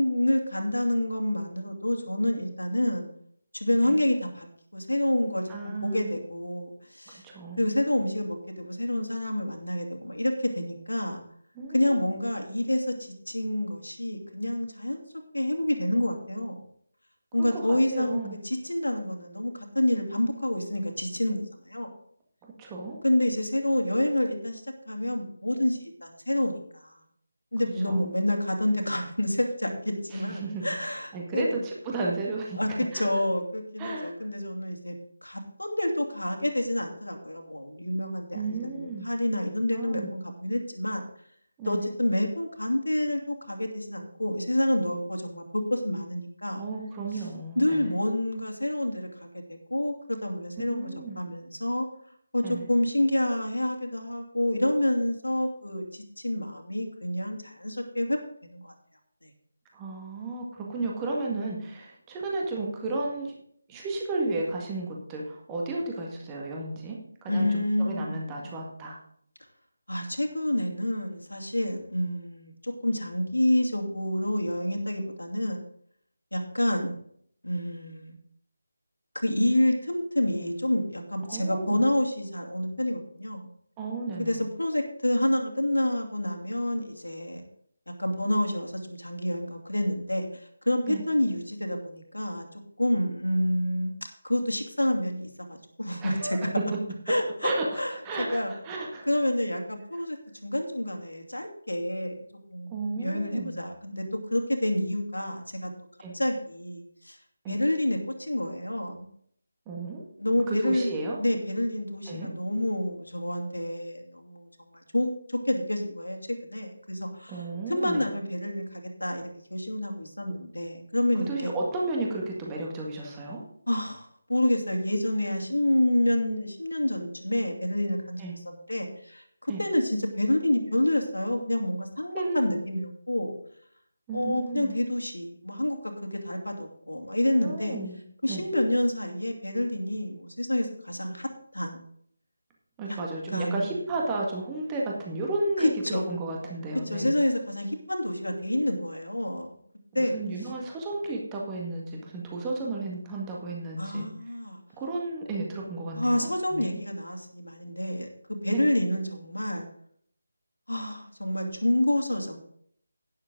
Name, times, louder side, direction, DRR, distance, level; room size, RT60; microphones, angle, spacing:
voice 1, 0.0-3.1 3.5-4.5 4.7-7.2 7.6-11.2 11.7-15.0 15.3-16.6 17.3-21.9 23.0-26.9 27.5-31.6 32.6-34.9 35.2-41.0 41.7-46.6 47.6-49.1 49.5-50.9 51.1-51.9 52.3-58.7 59.2-59.3 67.3-68.4 69.9-75.6 76.3-77.0 77.4-78.1 79.1-83.5 84.2-87.4 88.0-90.3 90.7-92.4 92.8-93.9 94.2-96.5 97.1-98.5 99.1-100.2 100.4-102.2 102.5-102.7 103.0-104.0 104.3-105.7 106.1-107.2 107.5-109.1 110.2-117.4 117.7-121.5 123.7-133.4 134.1-137.8 138.2-141.8 142.9-143.0 143.3-143.7 145.6-146.0 146.9-149.6 149.9-150.2 153.8-154.6 156.0-158.1 158.4-159.7 160.7-162.4, left 1 dB, 75° left, 3 dB, 2.6 m, -28 dB
voice 2, 5.5-6.2 7.1-7.7 11.6-12.1 17.4-18.4 22.6-23.0 27.8-28.1 30.1-30.6 31.1-32.6 32.9-33.1 33.8-34.1 38.3-39.1 39.7-40.1 41.6-41.9 46.6-48.0 50.7-51.2 52.4-52.7 59.7-63.3 63.7-69.0 81.3-81.9 83.8-84.4 90.9-91.0 96.0-96.7 97.4-99.1 102.7-103.6 106.0-106.1 107.4-107.6 109.7-110.0 110.5-111.2 112.1-112.3 117.3-118.1 121.2-123.4 128.2-128.3 129.5-129.6 132.1-132.5 134.1-134.8 137.3-138.0 138.2-138.4 142.8-147.1 150.0-154.1 154.8-156.7 158.5-158.7, right 2 dB, 15° right, -1 dB, 1.8 m, -33 dB
11.5 x 10.0 x 3.9 m, 0.65 s
figure-of-eight pair, 160°, 0 cm